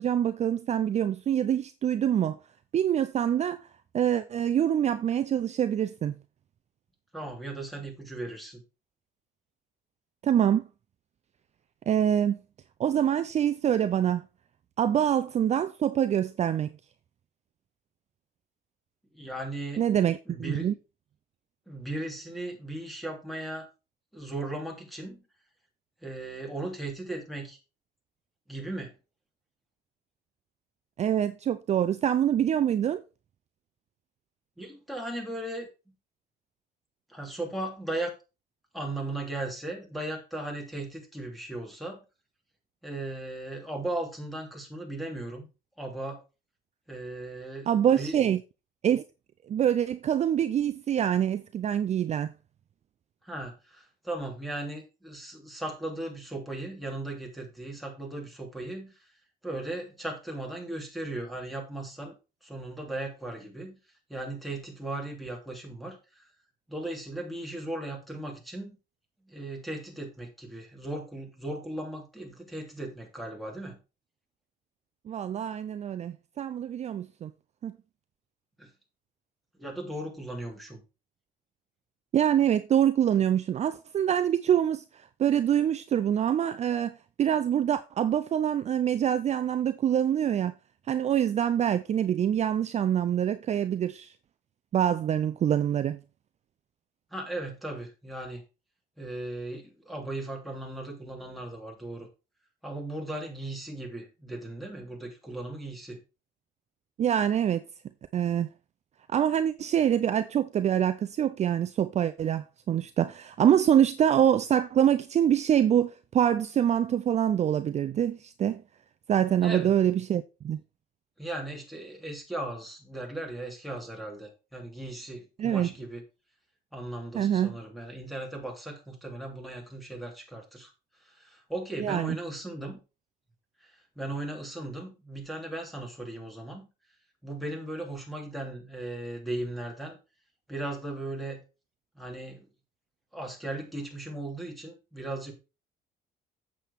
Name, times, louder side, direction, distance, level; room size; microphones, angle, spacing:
voice 1, 0.0-2.4 2.7-3.6 3.9-6.2 10.2-10.7 11.9-12.4 12.8-14.3 14.8-16.7 19.8-20.7 31.0-33.0 47.7-48.4 48.8-49.0 49.5-52.3 75.1-77.3 77.6-77.7 82.1-84.8 85.2-90.5 90.9-94.1 94.7-96.0 107.0-107.6 108.1-108.5 109.1-118.6 119.1-120.6 125.4-125.7 127.1-127.6 131.8-132.2, right 9 dB, 40° right, 0.5 m, -25 dB
voice 2, 7.1-8.6 19.1-19.8 20.3-20.7 21.7-23.7 24.1-25.2 26.0-27.6 28.5-28.9 34.6-35.9 37.1-38.1 38.7-42.0 42.8-45.5 45.8-46.2 46.9-47.7 47.9-48.2 53.2-59.1 59.4-62.2 62.4-63.8 64.1-66.3 66.7-68.8 69.3-73.8 78.6-78.7 79.6-80.8 97.1-98.4 99.0-102.1 102.6-106.0 119.4-119.7 121.2-126.0 126.7-130.7 131.0-132.8 133.6-136.7 137.2-140.0 140.5-141.4 141.9-142.5 143.1-145.3, right 2 dB, ahead, 3.0 m, -37 dB
8.3 x 7.6 x 3.6 m
cardioid pair, 110°, 17 cm